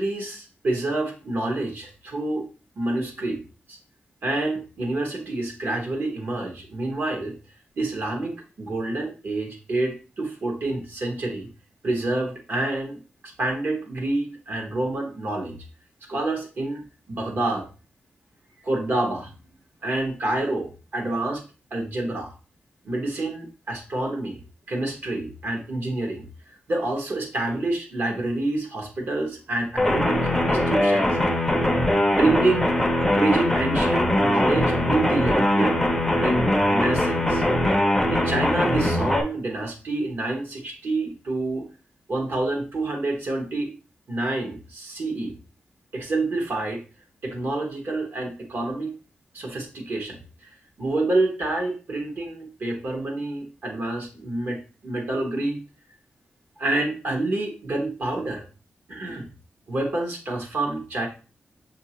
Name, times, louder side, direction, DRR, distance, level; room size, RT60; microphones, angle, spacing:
voice 1, 0.0-2.5 2.8-3.4 3.7-3.8 4.2-7.4 7.8-11.5 11.8-13.0 13.2-15.6 16.1-17.7 18.6-19.3 19.8-21.4 21.7-22.3 22.8-24.4 24.7-26.2 26.7-31.2 31.6-35.8 36.2-37.4 38.1-41.7 42.1-43.7 44.1-45.3 45.9-46.8 47.2-49.0 49.3-50.5 50.8-55.6 56.6-58.4 58.9-59.3 59.7-61.1, right 2 dB, 55° right, 2 dB, 1.1 m, -28 dB
sound 1, 29.8-39.2, left 1 dB, 5° left, 0.5 m, -21 dB
6.3 x 2.7 x 2.8 m, 0.34 s
wide cardioid pair, 165°, 4 cm